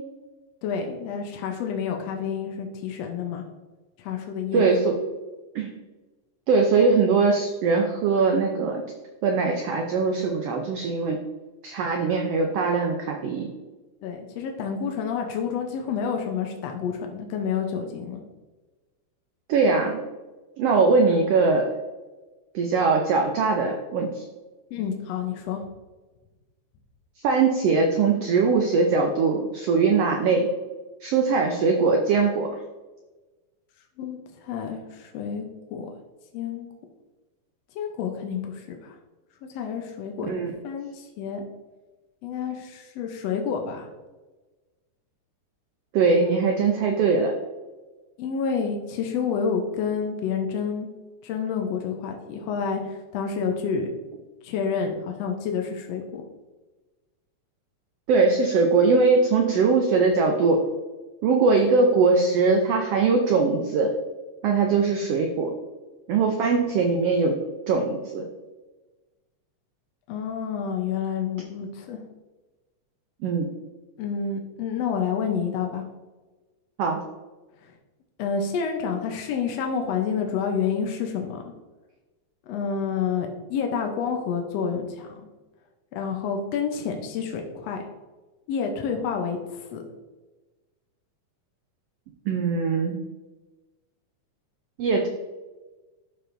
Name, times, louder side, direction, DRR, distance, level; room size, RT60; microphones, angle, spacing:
voice 1, 0.6-3.4 4.0-4.7 14.0-18.2 24.7-25.6 34.0-35.4 35.7-35.9 36.3-36.7 37.7-39.0 39.5-40.4 40.6-41.4 42.2-43.9 48.2-50.9 51.2-53.9 54.4-56.2 70.1-72.0 74.0-75.8 77.6-77.7 78.2-81.4 82.5-85.3 85.9-87.8 88.5-89.8, left 6 dB, 75° left, 3 dB, 1.5 m, -29 dB
voice 2, 4.5-5.0 5.5-5.7 6.5-8.8 9.2-11.2 11.6-13.5 19.5-20.0 20.6-21.7 22.5-24.2 27.2-30.5 31.0-32.5 40.3-40.5 45.9-47.3 58.1-60.6 61.2-63.9 64.4-65.5 66.1-67.4 67.7-68.2 73.2-73.4 76.8-77.0 92.3-93.0 94.8-95.1, right 4 dB, 85° right, 2 dB, 1.3 m, -21 dB
12.0 x 4.7 x 2.6 m, 1.2 s
omnidirectional pair, 3.6 m